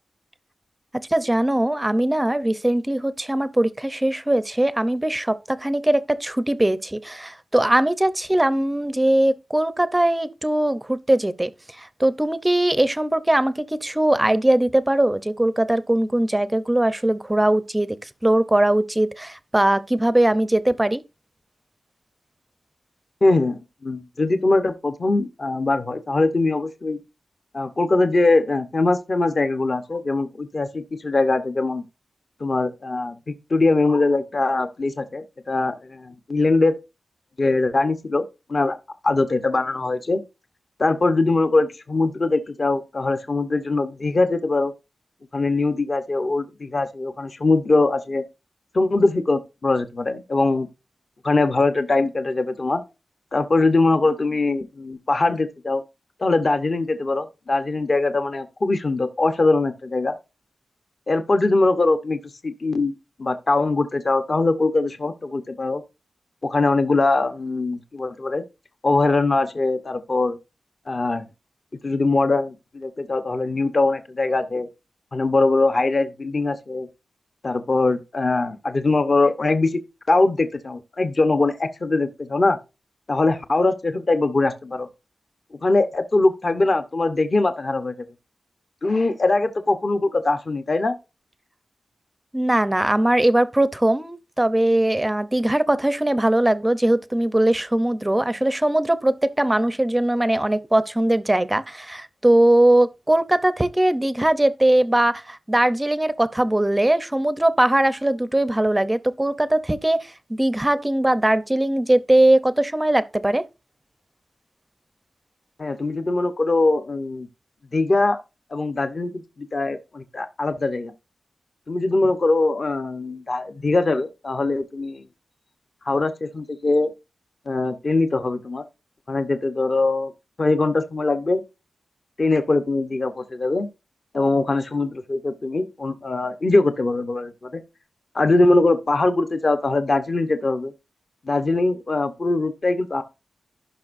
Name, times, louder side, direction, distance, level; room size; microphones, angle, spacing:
voice 1, 0.9-21.0 92.3-113.4, right 1 dB, 10° right, 0.6 m, -20 dB
voice 2, 23.2-27.0 27.5-31.8 32.4-36.7 37.4-38.2 38.5-38.8 39.0-40.2 40.8-44.7 45.3-48.2 48.7-50.7 51.2-52.8 53.3-55.8 56.2-60.2 61.1-62.9 63.2-65.8 66.4-68.4 68.8-70.4 70.9-71.2 71.8-74.7 75.1-76.9 77.4-79.8 80.1-82.6 83.1-84.9 85.6-87.9 88.8-91.0 115.6-117.3 117.7-118.2 118.5-119.1 119.4-120.9 121.7-125.0 125.9-126.9 127.5-128.6 129.1-130.1 130.4-131.4 132.2-133.7 134.1-137.6 138.1-140.7 141.3-143.0, left 2 dB, 35° left, 0.8 m, -22 dB
15.5 x 6.0 x 2.5 m
wide cardioid pair, 155°, 0 cm